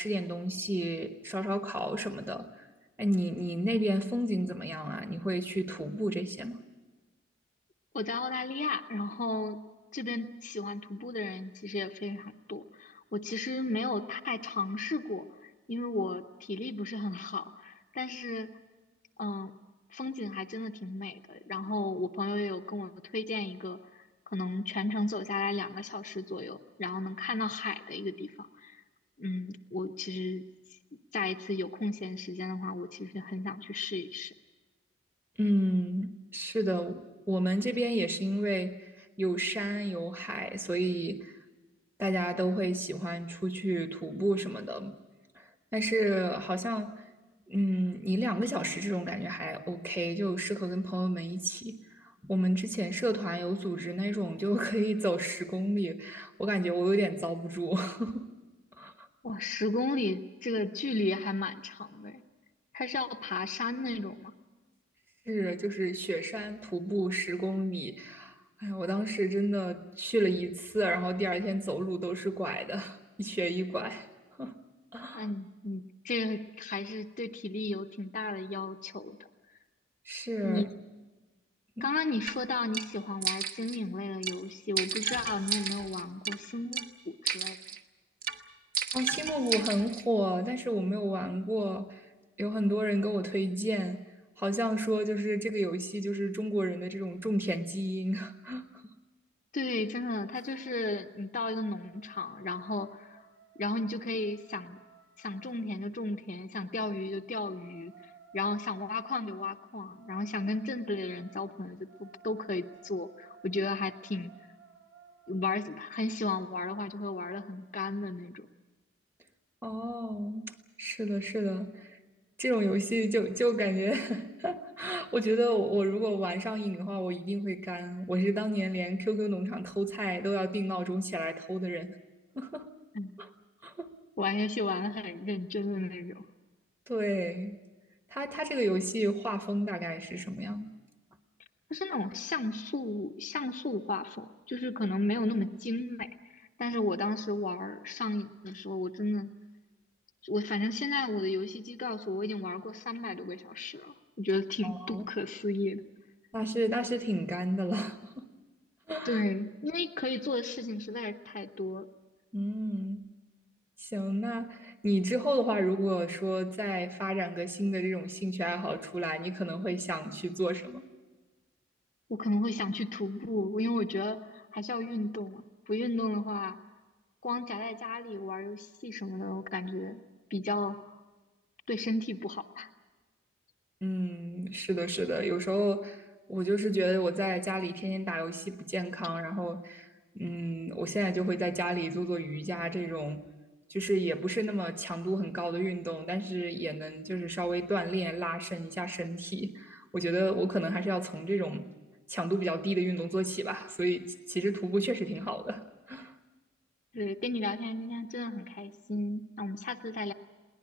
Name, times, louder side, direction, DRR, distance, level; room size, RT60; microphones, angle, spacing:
voice 1, 0.0-2.7 3.0-6.6 35.4-41.3 42.0-44.9 45.3-45.4 45.7-46.9 47.5-51.8 52.2-58.3 58.8-59.1 65.3-68.3 68.6-74.1 74.4-74.6 74.9-75.3 80.1-80.7 81.8-81.9 88.9-92.0 92.4-94.0 94.4-98.6 119.6-122.0 122.4-132.0 132.3-132.7 133.2-133.3 133.6-133.9 136.9-137.6 138.1-140.7 154.6-155.0 156.3-158.3 158.9-159.2 162.3-163.0 163.8-170.9 183.8-189.9 190.1-193.3 193.7-201.7 202.1-206.1, right 1 dB, 10° right, 7 dB, 1.1 m, -31 dB
voice 2, 7.9-9.6 9.9-18.5 19.2-19.5 19.9-28.8 29.2-30.4 31.1-34.3 59.2-62.2 62.7-64.3 75.1-79.2 80.4-80.7 81.8-87.6 99.5-103.2 103.6-104.8 105.2-107.9 108.3-114.3 115.3-118.5 132.9-133.1 134.2-136.2 141.7-146.1 146.3-149.3 150.2-155.8 159.0-161.9 172.1-176.6 177.2-180.0 180.3-181.0 181.7-182.7 206.9-210.1, left 2 dB, 40° left, 6 dB, 0.7 m, -34 dB
sound 1, 82.3-82.4 82.7-82.9 83.2-83.8 84.2-84.4 84.8-86.4 86.7-86.9 87.3-87.8 88.2-88.4 88.7-90.0, right 7 dB, 45° right, 1.1 m, -33 dB
sound 2, 100.3-101.0 101.4-105.6 107.0-115.6, right 6 dB, 65° right, 5.8 m, -58 dB
21.5 x 18.5 x 9.9 m, 1.2 s
head